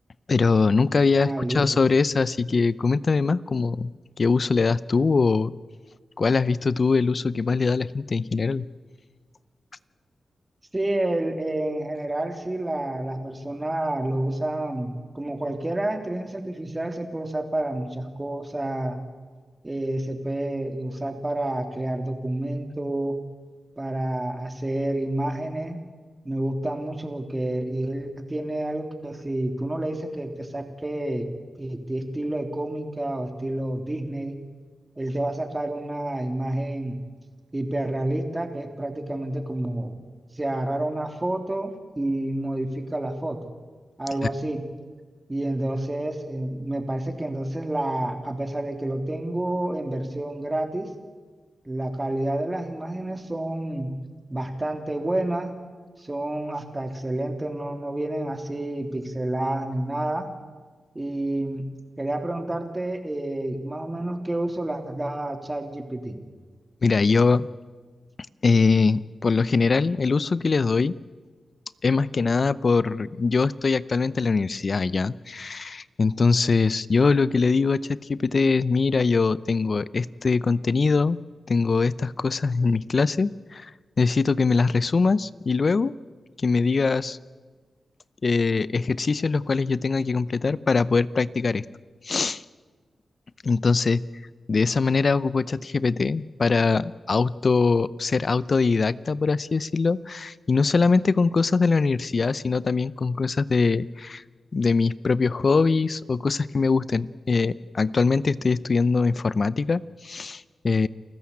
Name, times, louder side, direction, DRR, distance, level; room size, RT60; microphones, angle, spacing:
voice 1, 0.3-3.9 4.2-5.5 6.2-8.7 66.8-67.5 68.4-70.9 71.8-81.2 81.5-83.7 84.0-86.0 86.4-87.2 88.2-91.6 92.0-92.4 93.4-94.0 94.5-104.2 104.5-110.9, left 4 dB, 55° left, 19 dB, 0.7 m, -22 dB
voice 2, 1.2-1.8 10.7-19.0 19.6-23.2 23.8-25.8 26.2-31.3 31.6-34.4 35.0-37.0 37.5-40.0 40.3-43.4 44.0-44.6 45.3-50.9 51.6-53.9 54.3-55.5 56.0-60.3 60.9-61.7 62.0-66.2, right 1 dB, 25° right, 6 dB, 3.4 m, -29 dB
29.0 x 14.5 x 8.7 m, 1.4 s
cardioid pair, 50°, 0 cm